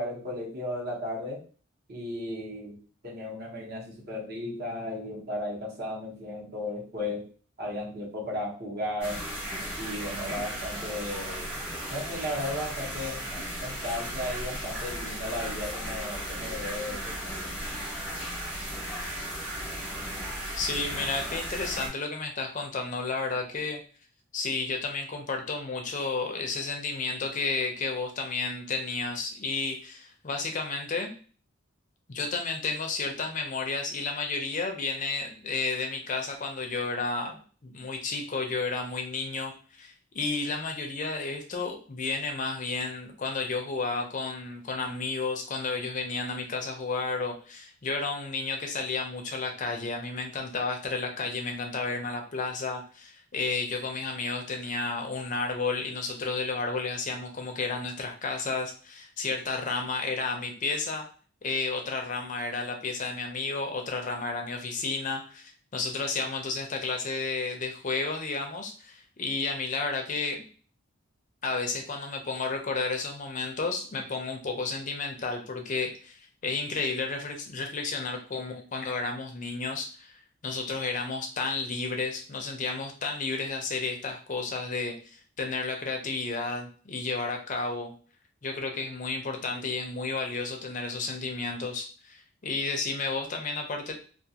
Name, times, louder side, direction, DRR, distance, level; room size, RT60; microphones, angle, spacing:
voice 1, 0.0-1.4 1.9-2.8 3.0-7.3 7.6-9.2 9.8-11.5 11.9-17.5, left 1 dB, 45° right, -3 dB, 0.9 m, -35 dB
sound 1, 9.0-21.9, equal, 5° right, 0.7 m, -35 dB
voice 2, 20.6-23.8 24.3-31.1 32.1-61.1 61.4-70.5 71.4-87.9 88.4-93.9, left 3 dB, 35° left, 3 dB, 0.5 m, -32 dB
2.4 x 2.4 x 2.8 m, 0.40 s
head